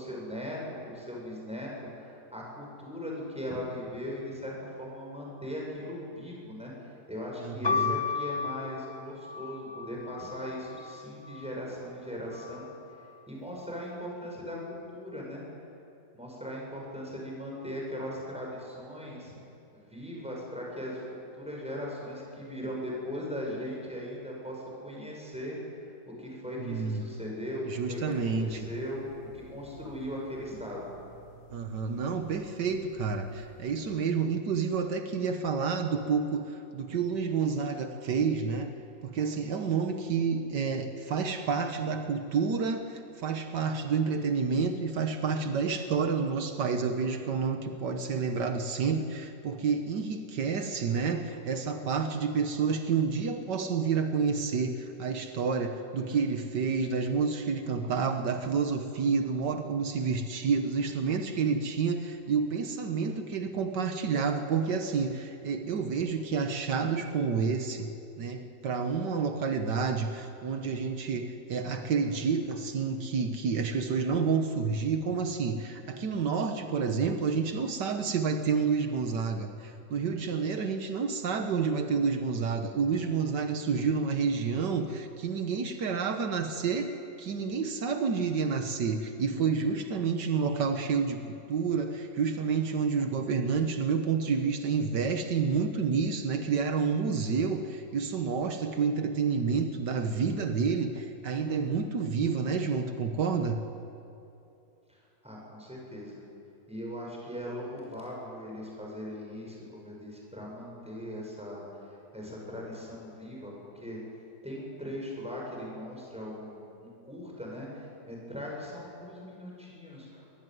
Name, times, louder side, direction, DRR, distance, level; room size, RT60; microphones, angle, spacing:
voice 1, 0.0-12.7 13.3-14.6 14.9-15.4 16.1-19.3 19.7-21.0 21.3-25.6 26.1-30.9 104.9-105.0 105.2-106.2 106.7-111.6 112.1-113.5 113.8-114.0 114.4-120.4, equal, 5° right, -3 dB, 7.4 m, -39 dB
voice 2, 7.4-8.0 26.6-27.0 27.7-28.7 31.5-38.7 39.0-103.6, right 5 dB, 80° right, 6 dB, 1.8 m, -29 dB
sound 1, 7.6-11.5 12.3-13.0, left 5 dB, 30° left, 0.5 m, -34 dB
sound 2, 28.1-33.9, right 3 dB, 50° right, 8.8 m, -55 dB
24.5 x 19.0 x 9.4 m, 2.7 s
omnidirectional pair, 1.8 m